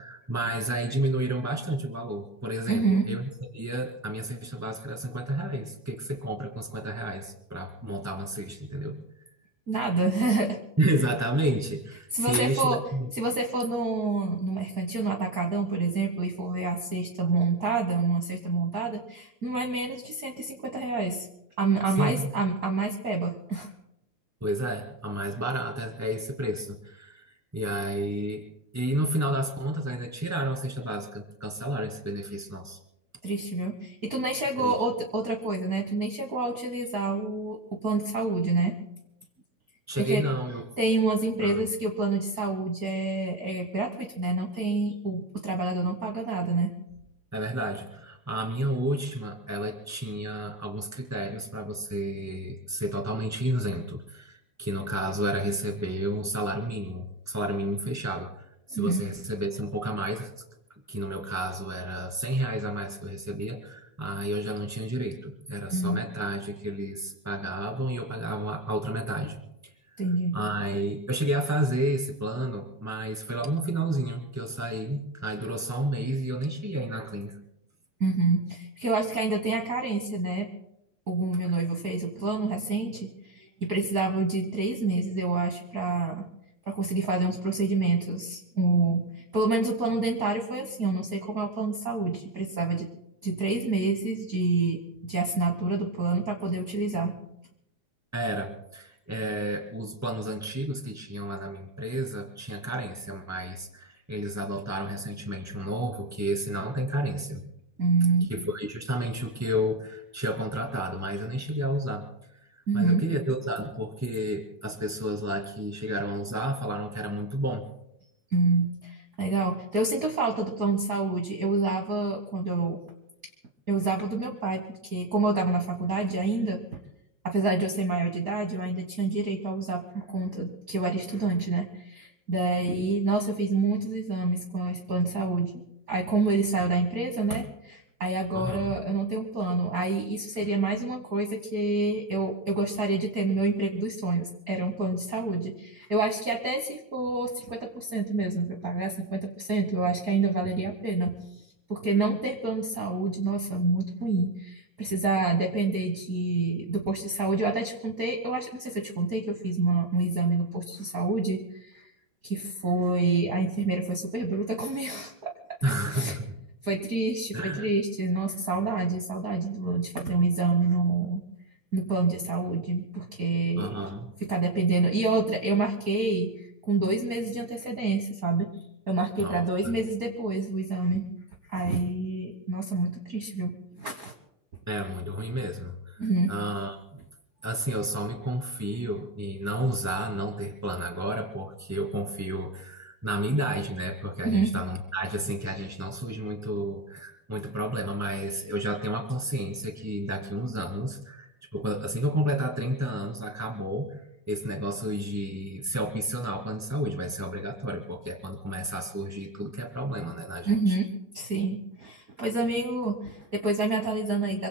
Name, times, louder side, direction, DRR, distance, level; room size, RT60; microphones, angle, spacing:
voice 1, 0.0-9.0 10.8-13.1 22.0-22.3 24.4-27.2 27.5-28.4 28.7-32.8 34.6-34.7 39.9-40.6 41.4-41.6 47.3-58.3 58.7-60.3 60.9-69.7 70.3-77.3 98.1-107.4 108.3-112.0 112.7-117.6 138.3-138.8 165.6-166.3 167.3-167.7 173.5-174.1 179.2-179.7 184.7-186.0 186.3-186.8 187.4-203.9 204.3-210.8, right 1 dB, 5° right, 3 dB, 1.7 m, -31 dB
voice 2, 2.7-3.1 9.7-10.6 12.1-12.8 13.1-21.3 21.6-23.7 33.2-38.8 40.0-40.3 40.8-46.7 58.7-59.0 65.7-66.0 70.0-70.4 78.0-80.5 81.1-86.3 86.7-92.9 93.2-97.2 107.8-108.3 112.7-113.0 118.3-122.8 123.7-126.6 127.2-135.5 135.9-151.1 151.7-161.9 162.2-165.3 165.9-166.2 166.6-171.2 171.7-173.9 174.2-176.3 176.6-178.5 178.9-181.0 181.5-184.1 186.0-186.3 194.2-194.5 210.5-214.5, right 3 dB, 50° right, 3 dB, 1.0 m, -27 dB
26.0 x 24.0 x 2.2 m, 0.79 s
omnidirectional pair, 3.4 m